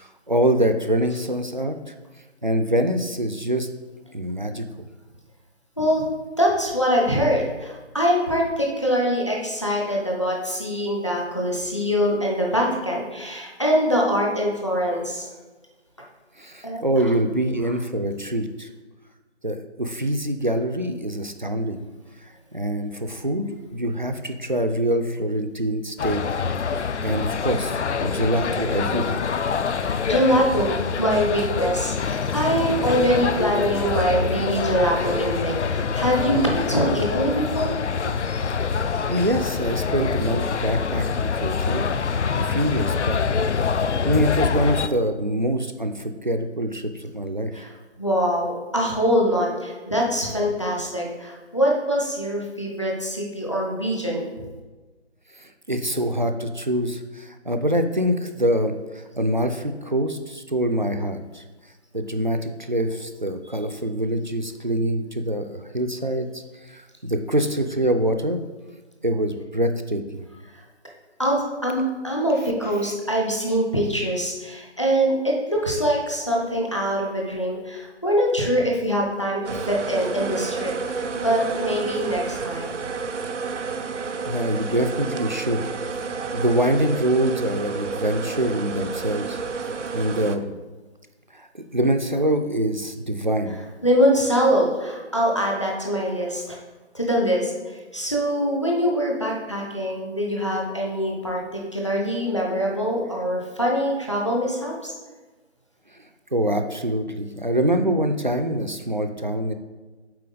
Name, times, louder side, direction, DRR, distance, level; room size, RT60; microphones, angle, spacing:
voice 1, 0.0-1.9 2.4-3.7 4.1-4.7 16.4-18.7 19.4-21.8 22.5-26.2 26.5-29.2 39.1-43.2 44.0-47.6 55.4-61.4 61.9-66.4 66.7-68.4 69.0-70.2 84.3-85.6 86.3-89.4 89.9-90.5 91.3-93.6 106.3-109.5, right 1 dB, 45° right, 7 dB, 0.4 m, -25 dB
voice 2, 6.4-15.3 16.6-17.1 29.7-37.7 47.5-47.7 48.0-54.3 71.2-82.8 93.8-96.6 96.9-104.9, equal, 25° left, -2 dB, 0.7 m, -23 dB
sound 1, 26.0-44.9, left 6 dB, 75° left, 0.5 m, -25 dB
sound 2, 79.4-90.4, right 5 dB, 90° right, 0.7 m, -30 dB
7.6 x 4.4 x 3.8 m, 1.3 s
figure-of-eight pair, 175°, 35 cm